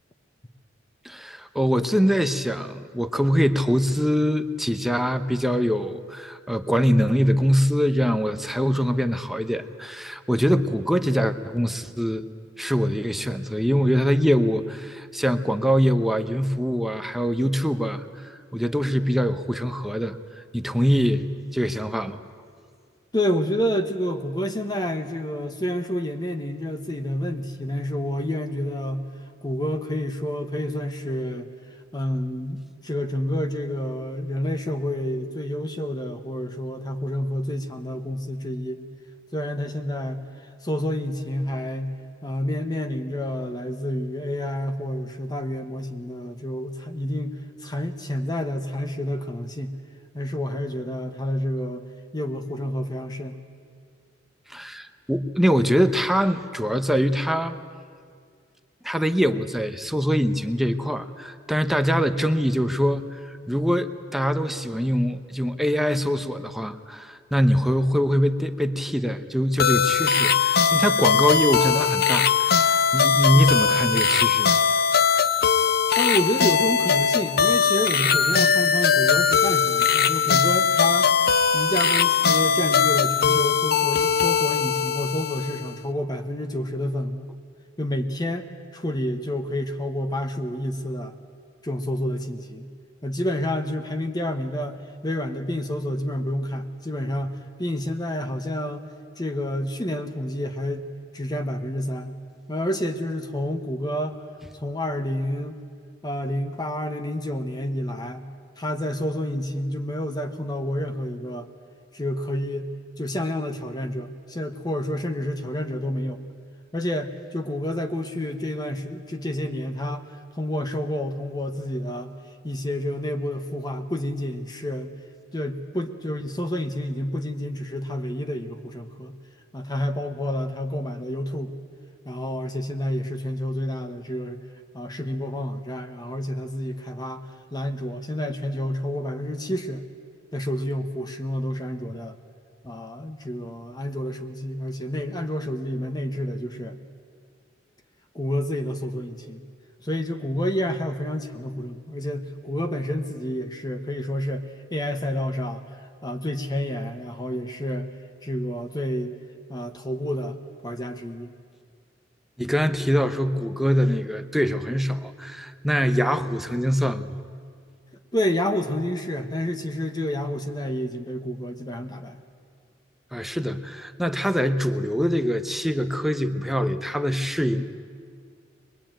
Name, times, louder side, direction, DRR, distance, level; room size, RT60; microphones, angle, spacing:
voice 1, 1.0-12.3 12.6-21.3 21.5-22.2 54.5-57.6 58.8-74.5 162.4-167.1 173.1-177.6, equal, ahead, 8 dB, 0.8 m, -23 dB
voice 2, 23.1-29.1 29.4-31.5 31.9-38.8 39.3-41.9 42.2-49.7 50.1-51.9 52.1-53.4 73.3-73.5 76.0-87.3 87.8-91.2 91.6-92.7 93.0-98.9 99.2-100.9 101.1-102.2 102.5-104.2 104.5-105.6 106.0-108.3 108.6-111.5 111.9-112.7 113.0-116.2 116.7-122.1 122.4-124.9 125.3-129.2 129.5-131.6 132.0-134.4 134.7-139.8 140.3-142.2 142.6-146.8 148.1-149.5 149.8-155.6 156.0-157.9 158.2-159.1 159.5-161.3 168.1-172.2, left 1 dB, 20° left, 6 dB, 1.1 m, -29 dB
sound 1, 69.6-85.8, left 6 dB, 55° left, 0.9 m, -20 dB
23.5 x 21.5 x 9.0 m, 2.1 s
head